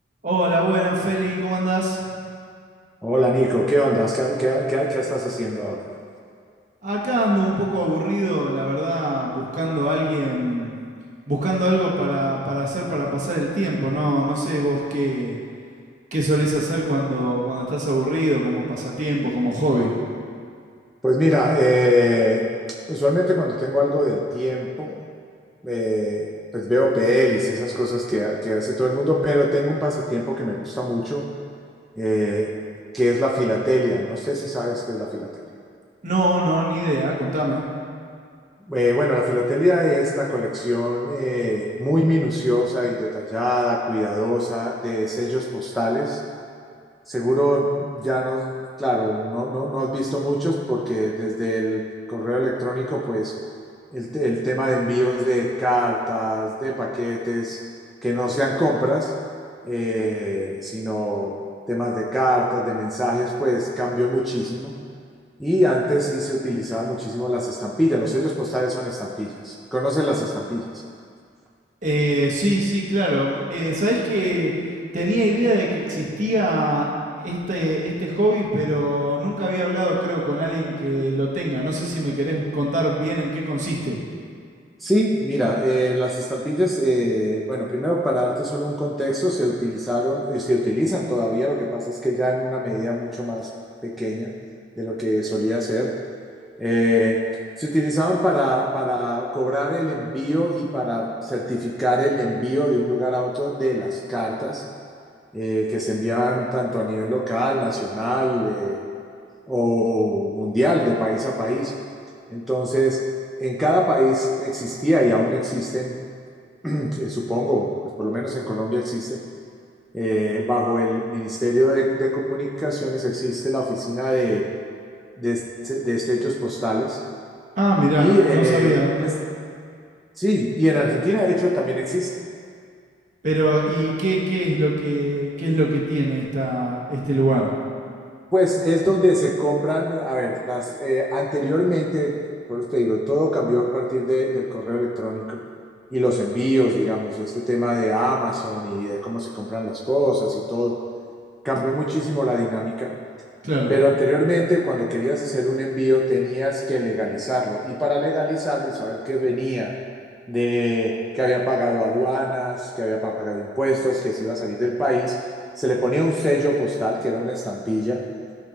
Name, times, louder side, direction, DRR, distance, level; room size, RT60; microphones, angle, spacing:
voice 1, 0.2-2.0 6.8-10.7 11.3-15.4 16.1-19.9 36.0-37.6 71.8-74.5 74.9-76.9 77.2-84.0 127.6-129.1 133.2-137.5 153.4-153.7, right 1 dB, 45° right, -4 dB, 1.4 m, -22 dB
voice 2, 3.0-5.8 21.0-22.4 22.9-25.0 25.6-26.3 26.5-31.3 32.0-32.5 32.9-35.3 38.7-46.2 47.1-48.5 48.8-51.8 52.1-53.3 53.9-57.6 58.0-59.1 59.6-61.4 61.7-64.7 65.4-70.7 84.8-93.5 93.8-94.3 94.8-95.9 96.6-97.2 97.6-104.6 105.3-108.8 109.5-111.7 112.3-113.0 113.4-115.9 116.6-119.2 119.9-124.5 125.2-127.0 128.0-129.1 130.2-132.1 138.3-142.2 142.5-145.4 145.9-150.8 151.4-152.9 153.7-159.7 160.3-165.1 165.6-168.0, equal, ahead, -5 dB, 0.6 m, -23 dB
15.0 x 5.2 x 3.1 m, 2.2 s
head